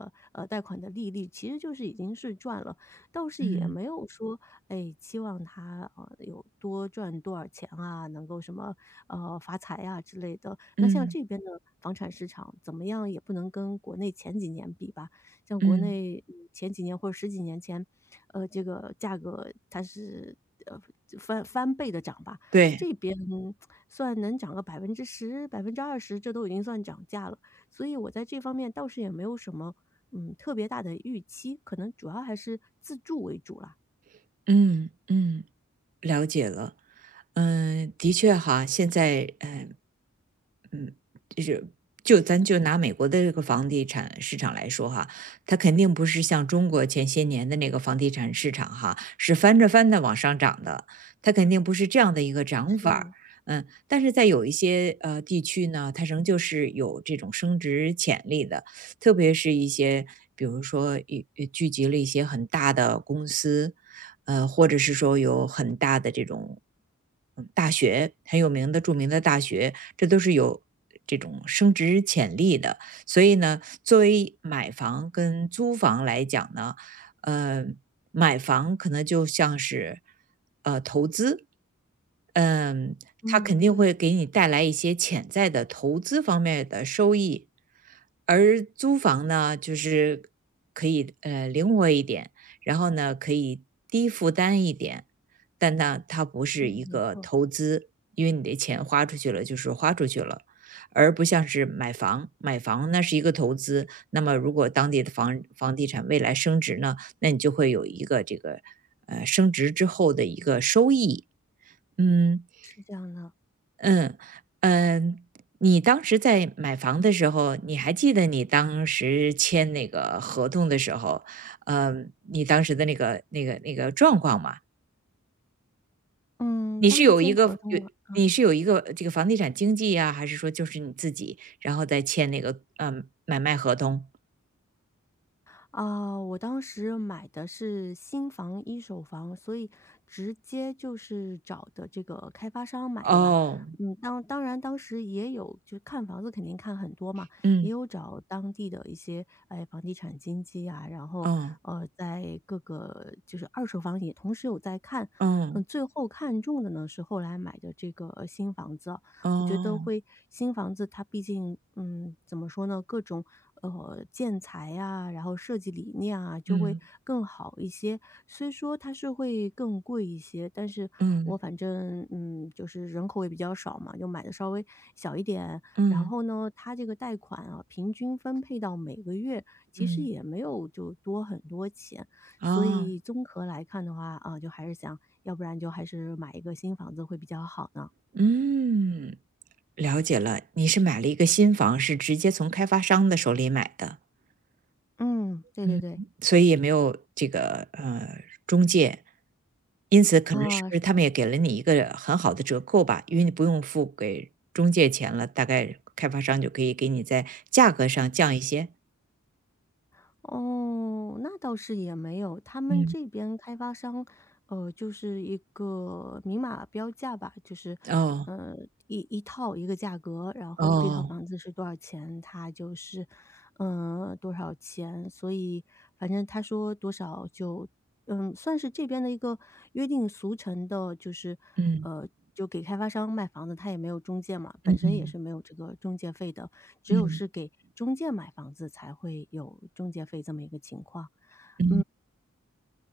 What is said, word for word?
呃，贷款的利率，其实就是已经是赚了。倒是也嗯。没有说，哎，期望他，呃，有多赚多少钱啊，能够什么，呃，发财啊之类的。那像嗯。这边的房产市场怎么样也不能跟国内前几年比吧。像国嗯。内，嗯，前几年或者十几年前，呃，这个价格它是，呃，翻翻倍地涨吧。对。这边算能涨个百分之十、百分之二十，这都已经算涨价了。所以我在这方面倒是也没有什么，嗯，特别大的预期，可能主要还是自住为主啦。嗯，嗯，了解了。嗯，的确哈，现在，呃，嗯，就是就咱就拿美国的这个房地产市场来说哈，它肯定不是像中国前些年的那个房地产市场哈，是翻着翻的往上涨的，它肯定不是这样的一个涨法儿。是。嗯，但是在有一些，呃，地区呢，它仍旧是有这种升值潜力的。特别是一些比如说一聚集了一些很大的公司，呃，或者是说有很大的这种，嗯，大学，很有名的著名的大学，这都是有这种升值潜力的。所以呢，作为买房跟租房来讲呢，呃，买房可能就像是，呃，投资。嗯，它肯嗯。定会给你带来一些潜在的投资方面的收益。而租房呢，就是可以，呃，灵活一点，然后呢，可以低负担一点。但呢，它不是一嗯，没个错。投资，因为你的钱花出去了就是花出去了。而不像是买房，买房那是一个投资，那么如果当地的房房地产未来升值呢，那你就会有一个这个，呃，升值之后的一个收益。嗯。是这样的。嗯，呃，你当时在买房的时候，你还记得你当时签那个合同的时候，呃，你当时的那个那个那个状况吗？嗯，你是当时签有一个有合同了，嗯。你是有一个这个房地产经纪呀，还是说就是你自己，然后再签那个，呃，买卖合同？啊，我当时买的是新房一手房，所以直接就是找的这个开发商买的吧。哦。嗯，当当然当时也有就看房子肯定看很多嘛，也嗯。有找当地的一些，哎，房地产经纪啊，然后，哦。呃，在各个就是二手房也同时有在看。嗯。嗯，最后看中的呢，是后来买的这个新房子。我觉得哦。会新房子它毕竟，嗯，怎么说呢，各种，呃，建材啊，然后设计理念啊，就会嗯。更好一些。虽说它是会更贵一些，但是我嗯。反正，嗯，就是人口也比较少嘛，就买的稍微小一点。然嗯。后呢，它这个贷款啊，平均分配到每个月，其实嗯。也没有就多很多钱。所哦。以综合来看的话，啊，就还是想要不然就还是买一个新房子会比较好呢。嗯，了解了，你是买了一个新房，是直接从开发商的手里买的。嗯，对对嗯，对。所以也没有这个，呃，中介。因此可能是不哦。是他们也给了你一个很好的折扣吧，因为你不用付给中介钱了，大概开发商就可以给你在价格上降一些？哦，那倒是也没有。他们嗯。这边开发商，呃，就是一个明码标价吧，就是，哦。呃，一一套一个价格，然后这套哦。房子是多少钱，它就是，呃，多少钱。所以反正他说多少就嗯，算是这边的一个约定俗成的，就是，嗯。呃，就给开发商卖房子，他也没有中介嘛，本身也嗯。是没有这个中介费的，只有嗯。是给中介买房子才会有中介费这么一个情况。嗯。嗯。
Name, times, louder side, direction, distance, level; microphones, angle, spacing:
voice 1, 0.0-17.8 18.1-20.3 20.7-20.8 21.1-22.5 22.8-29.7 30.1-32.6 32.8-33.7 52.8-53.1 83.2-83.9 96.6-97.3 112.6-113.3 126.4-128.2 135.5-143.3 143.8-155.1 155.5-185.0 185.2-187.9 195.0-196.0 200.3-200.7 209.9-217.9 218.3-227.7 228.1-231.5 231.8-232.1 232.4-237.5 237.8-241.8, left 1 dB, 15° left, 0.6 m, -35 dB
voice 2, 3.4-3.7 10.8-11.1 15.6-15.9 22.5-22.8 34.5-35.4 36.0-36.7 37.4-39.7 40.7-40.9 41.4-41.7 42.1-53.0 53.5-66.6 67.4-70.6 71.1-77.8 78.1-80.0 80.6-81.4 82.4-83.0 83.3-87.4 88.3-90.2 90.8-92.3 92.7-93.6 93.9-95.0 95.6-97.9 98.2-100.4 100.7-108.6 109.1-111.2 112.0-112.4 113.8-115.2 115.6-124.6 126.8-127.8 128.2-134.1 143.0-143.8 147.4-147.7 151.2-151.5 155.2-155.6 159.2-159.9 166.5-166.8 171.0-171.3 175.8-176.1 179.8-180.1 182.4-182.9 188.1-189.2 189.8-194.0 195.6-198.2 198.5-199.0 199.9-204.3 204.5-208.7 212.7-212.9 217.9-218.3 220.6-221.1 231.6-231.9 234.7-235.1 236.9-237.2 241.6-241.8, right 6 dB, 40° right, 0.3 m, -24 dB
head